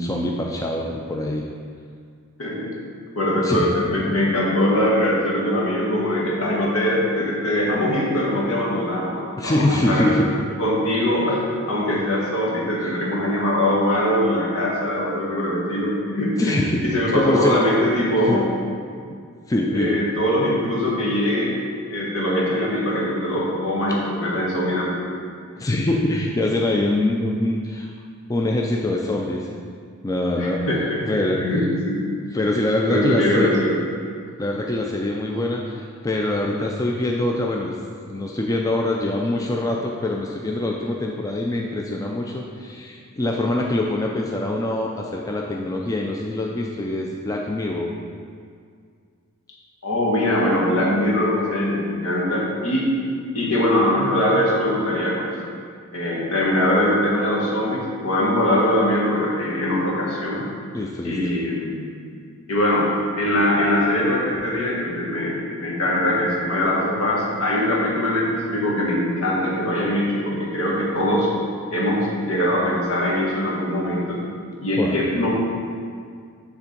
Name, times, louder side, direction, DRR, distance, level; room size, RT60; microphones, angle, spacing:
voice 1, 0.0-1.5 3.4-3.7 9.4-10.3 12.8-12.9 16.4-16.8 17.1-17.6 18.3-18.4 19.1-19.2 19.5-20.0 25.6-27.9 28.3-29.5 30.0-30.6 31.0-31.4 32.3-33.6 34.4-37.8 38.1-47.9 60.7-61.2 74.8-75.0, left 1 dB, 15° left, -1 dB, 0.3 m, -24 dB
voice 2, 2.4-2.7 3.1-10.1 10.6-16.5 16.8-18.5 19.7-21.5 21.9-25.0 30.4-31.0 31.3-32.0 32.9-33.8 49.8-52.9 53.3-55.3 55.9-60.4 61.0-61.9 62.5-62.9 63.2-71.3 71.7-74.2 74.6-75.3, left 1 dB, 70° left, -4 dB, 1.4 m, -22 dB
7.2 x 3.4 x 5.2 m, 2.1 s
head